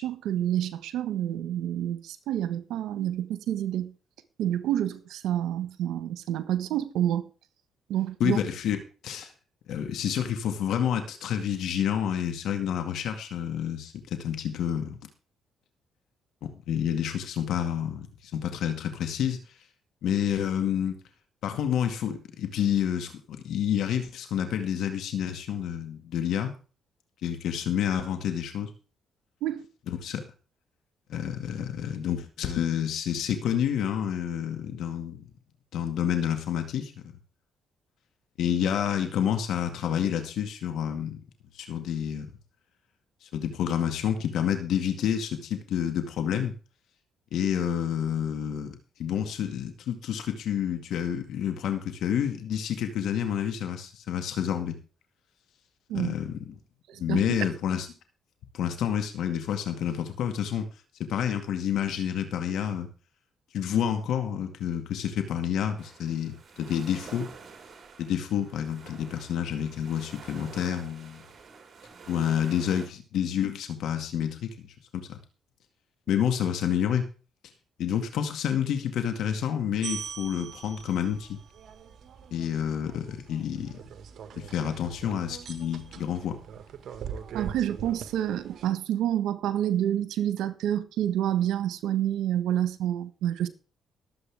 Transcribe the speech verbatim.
chercheurs que les chercheurs ne, ne, ne disent pas, il n'y avait pas, il n'y avait pas ces idées. Et du coup, je trouve ça, enfin, ça n'a pas de sens pour moi. Donc, Oui, bah, donc je suis- euh, c'est sûr qu'il faut faut vraiment être très vigilant et c'est vrai que dans la recherche, euh, c'est peut-être un petit peu. Bon, il y a des choses qui sont pas qui sont pas très très précises, mais euh, par contre, bon, il faut et puis euh, ce- il arrive ce qu'on appelle des hallucinations de, de l'I A, qu'elle qu'elle se met à inventer des choses. oui, Donc ça, euh, donc euh, c'est c'est connu hein, euh, dans dans le domaine de l'informatique. Et il y a, il commence à travailler là-dessus sur, euh, sur des, euh, sur des programmations qui permettent d'éviter ce type de, de problème. Et, euh, et bon, ce- tout, tout ce que tu, tu as eu, le problème que tu as eu, d'ici quelques années, à mon avis, ça va, se- ça va se résorber. oui. Euh, J'espère que ça. mais pour l'instant, pour l'instant, oui, c'est vrai que des fois, c'est un peu n'importe quoi. De toute façon, c'est pareil, hein, pour les images générées par I A, euh, tu le vois encore euh, que, que c'est fait par l'I A, parce que tu as des, t'as des défauts. Des défauts, par exemple, t'as des personnages avec un doigt supplémentaire ou un- des, œils, des yeux qui sont pas asymétriques, des choses comme ça. Mais bon, ça va s'améliorer. Et donc, je pense que c'est un outil qui peut être intéressant, mais il faut le prendre comme un outil et, euh, et- et faire attention à ce qu'il qu'il renvoie. Après, je pense, euh, bah, souvent, on va parler de l'utilisateur qui doit bien soigner, euh, voilà, son, bah, je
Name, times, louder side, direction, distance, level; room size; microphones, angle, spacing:
voice 1, 0.0-3.9 4.4-7.3 7.9-8.4 29.4-29.6 55.9-56.1 56.9-57.2 87.3-93.5, right 11 dB, 85° right, 1.5 m, -28 dB
voice 2, 8.2-8.8 9.0-9.3 9.7-15.0 16.4-19.4 20.0-21.0 21.4-26.5 27.2-28.7 29.9-30.2 31.1-35.3 35.7-37.2 38.4-41.2 41.5-42.3 43.2-46.5 47.3-54.8 55.9-56.4 57.0-57.9 58.5-60.7 61.0-62.9 63.5-67.3 68.0-71.2 72.1-75.2 76.1-77.1 77.8-81.4 82.3-83.8 84.3-86.4, left 9 dB, 80° left, 2.1 m, -29 dB
sound 1, 65.8-72.9, right 5 dB, 45° right, 4.8 m, -48 dB
sound 2, 79.8-88.7, right 7 dB, 60° right, 1.8 m, -42 dB
20.5 x 8.1 x 3.6 m
cardioid pair, 90°, 0 cm